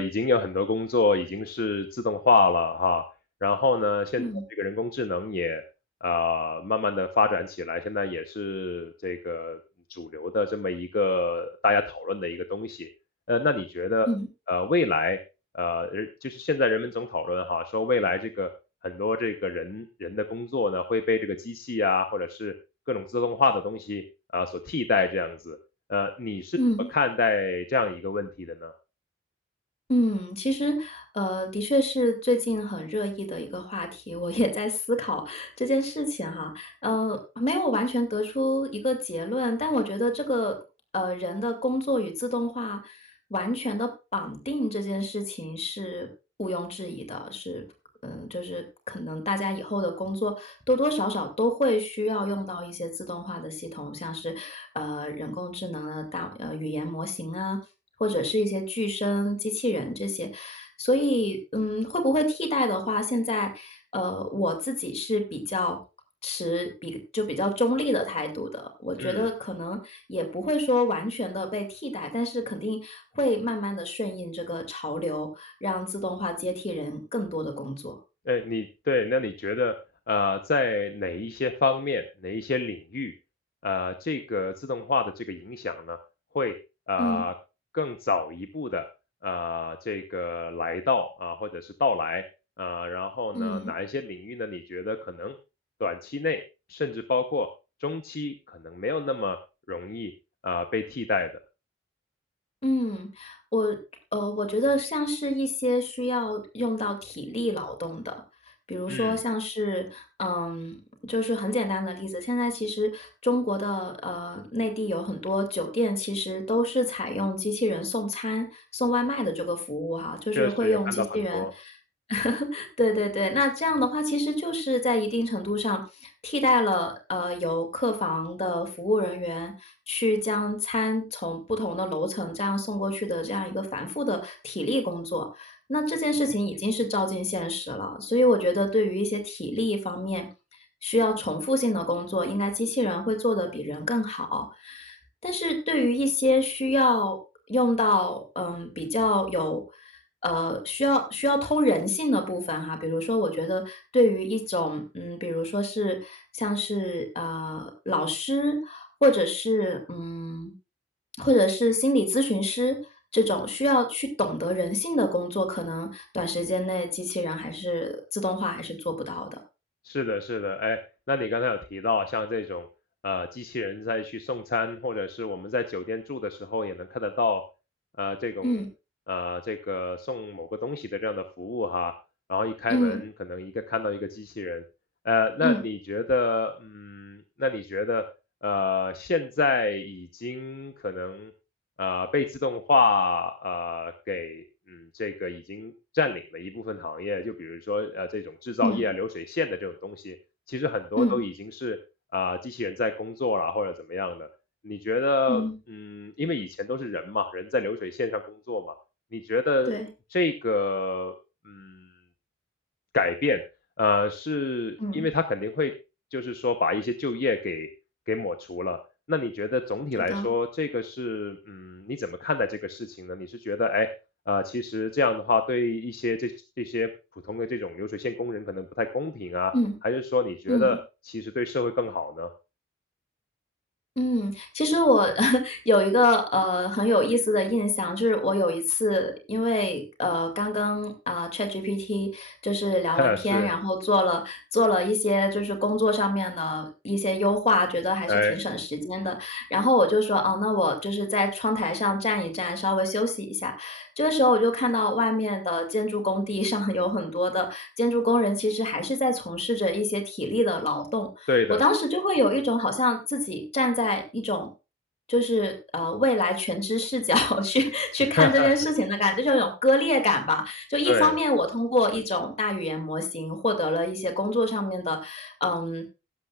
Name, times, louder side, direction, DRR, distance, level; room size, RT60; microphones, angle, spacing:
voice 1, 0.0-3.0 3.4-4.2 4.6-5.6 6.0-9.6 9.9-12.9 13.3-14.1 14.5-15.2 15.5-18.5 18.8-22.5 22.9-24.0 24.3-25.6 25.9-26.6 26.9-28.7 69.0-69.3 78.3-79.7 80.1-83.1 83.6-86.0 86.3-86.5 86.9-87.3 87.7-88.8 89.2-92.2 92.6-95.4 95.8-96.4 96.7-97.5 97.8-99.4 99.7-100.1 100.4-101.3 108.9-109.2 120.3-121.5 169.8-170.8 171.1-172.7 173.0-177.4 178.0-178.6 179.1-181.9 182.3-184.6 185.0-188.0 188.4-191.3 191.8-200.2 200.5-201.8 202.1-204.3 204.6-205.4 205.7-208.7 209.1-209.7 210.1-211.1 211.5-211.9 212.9-213.4 213.8-215.7 216.1-217.7 218.1-218.8 219.1-223.9 224.3-226.3 226.6-226.9 227.3-229.5 229.8-230.8 231.1-232.3 242.9-243.5 248.1-248.4 261.3-261.6 268.1-268.5 270.8-271.1, left 3 dB, 55° left, 8 dB, 0.7 m, -27 dB
voice 2, 26.6-26.9 29.9-40.6 40.9-43.0 43.3-46.1 46.4-47.6 48.0-57.6 58.0-65.8 66.2-77.9 87.0-87.2 93.3-93.7 102.6-103.8 104.1-108.1 108.7-121.7 122.1-125.8 126.2-140.3 140.8-145.0 145.2-147.2 147.5-149.6 149.9-160.5 161.2-162.8 163.1-169.3 178.4-178.7 182.7-183.0 185.4-185.6 198.6-198.8 201.0-201.1 205.3-205.5 209.7-209.9 214.8-215.1 220.1-220.3 229.5-229.7 230.5-230.8 234.0-264.5 265.1-275.8, left 1 dB, 35° left, 6 dB, 2.2 m, -26 dB
15.5 x 12.0 x 2.3 m, 0.28 s
head